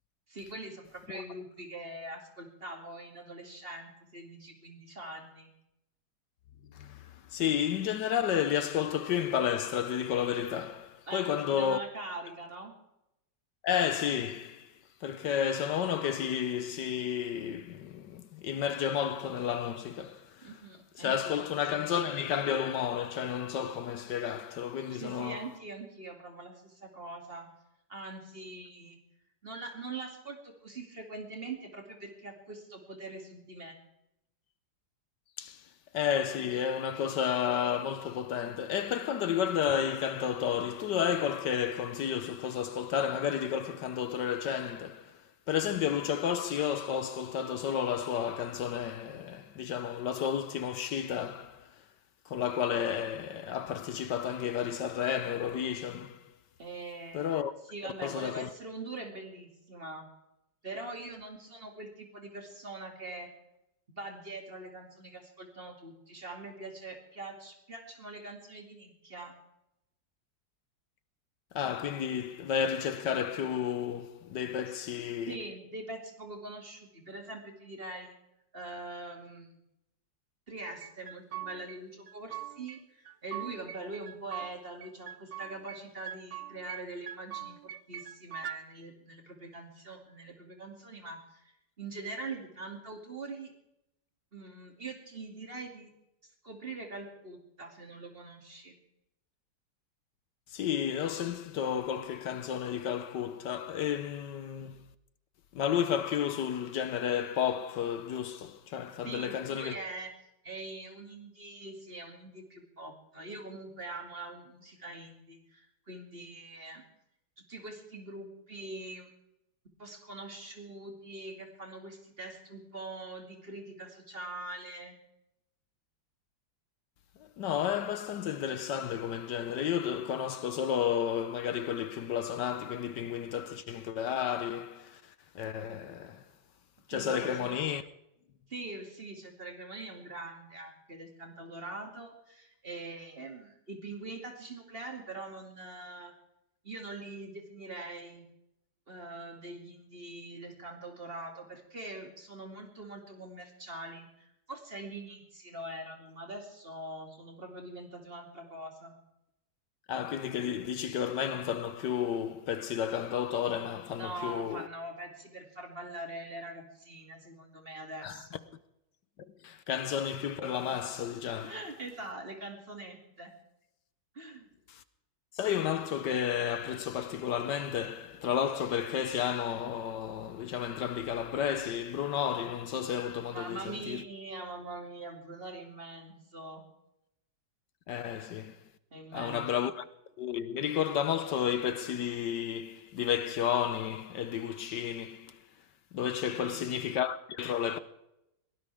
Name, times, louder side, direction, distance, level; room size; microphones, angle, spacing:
voice 1, 0.3-5.5 11.1-12.7 20.4-21.5 24.9-27.5 27.9-29.0 29.4-33.8 56.6-57.4 57.7-60.1 60.6-63.3 63.9-69.3 75.3-78.1 78.5-79.5 80.5-91.5 91.8-93.5 94.3-95.9 96.4-98.8 109.0-110.1 110.4-116.8 117.4-119.1 119.8-124.9 136.9-137.6 138.5-146.1 146.6-148.2 148.9-158.9 163.9-168.4 171.4-173.3 174.1-174.5 183.3-186.6 188.9-189.5 196.3-196.7, right 2 dB, 30° right, 2.8 m, -43 dB
voice 2, 6.7-11.8 13.6-14.7 15.0-20.5 21.0-25.5 35.4-35.7 35.9-51.7 52.3-56.2 57.1-57.5 57.8-58.5 71.5-75.4 100.5-104.8 105.5-109.8 127.2-136.2 136.9-137.8 159.9-164.7 168.0-168.2 169.4-171.6 174.7-174.8 175.3-184.0 187.9-188.6 189.1-189.8 190.2-195.4 195.9-197.8, left 9 dB, 70° left, 1.4 m, -32 dB
sound 1, 80.8-81.8 82.1-82.8 83.0-84.5 84.8-85.8 86.1-86.8 87.1-88.6, right 11 dB, 65° right, 0.7 m, -41 dB
22.5 x 18.0 x 3.5 m
omnidirectional pair, 2.0 m